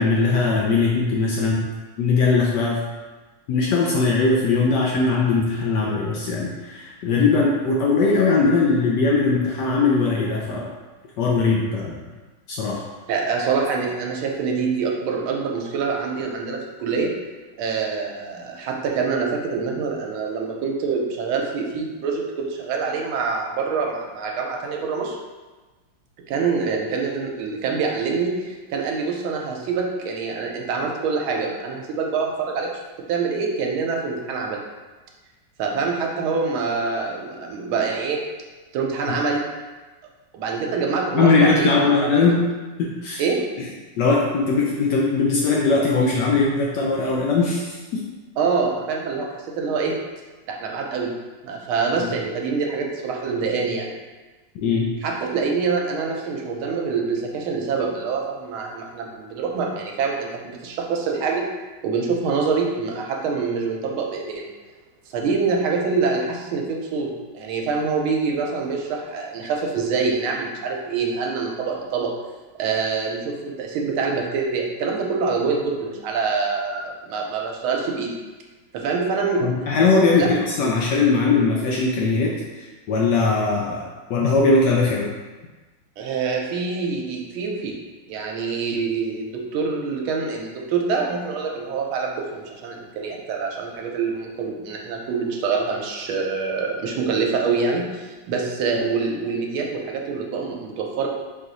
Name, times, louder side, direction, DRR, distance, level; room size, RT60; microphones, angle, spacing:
voice 1, 0.0-1.6 2.0-2.8 3.5-10.7 11.2-11.9 12.5-12.8 41.1-42.4 42.8-43.2 44.0-48.0 54.6-54.9 79.4-83.8 84.1-85.1, left 4 dB, 75° left, -2 dB, 1.0 m, -20 dB
voice 2, 13.1-17.1 17.6-25.2 26.3-32.7 33.1-34.6 35.6-38.2 38.7-39.4 40.3-42.4 43.2-43.4 48.4-49.9 50.5-51.1 51.4-53.9 55.0-61.5 61.8-64.5 65.1-72.1 72.6-78.1 78.7-79.8 80.1-80.3 86.0-87.8 88.1-101.1, right 5 dB, 90° right, 1 dB, 1.5 m, -25 dB
4.6 x 2.4 x 3.9 m, 1.3 s
omnidirectional pair, 2.3 m